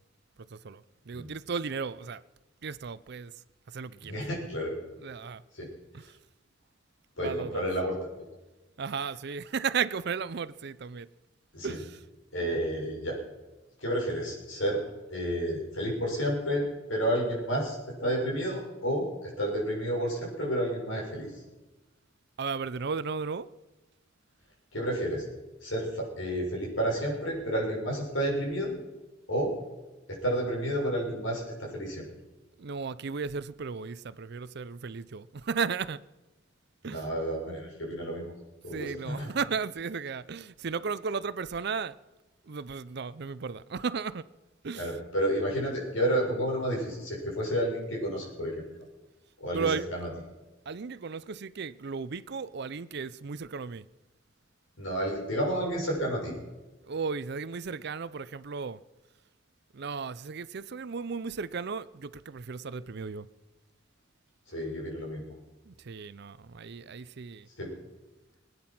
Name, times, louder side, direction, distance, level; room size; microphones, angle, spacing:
voice 1, 0.5-2.2 2.6-3.3 3.7-4.1 5.0-5.4 5.9-6.1 7.2-7.7 8.8-11.1 11.6-11.9 22.4-23.5 32.6-36.0 36.8-37.0 38.7-41.9 42.5-44.3 44.6-44.9 49.5-49.9 50.7-53.8 56.8-58.8 59.7-63.3 65.7-67.5, right 5 dB, 55° right, 0.5 m, -35 dB
voice 2, 4.0-4.7 5.5-5.7 7.2-8.0 11.5-11.8 12.3-13.2 13.8-14.8 15.1-21.3 24.7-25.2 25.6-28.7 29.3-29.5 30.1-32.0 36.9-38.3 38.6-39.3 44.7-48.5 49.4-50.1 54.8-56.3 64.5-65.3 67.6-67.7, equal, 80° left, 6.4 m, -30 dB
23.0 x 9.6 x 5.9 m
head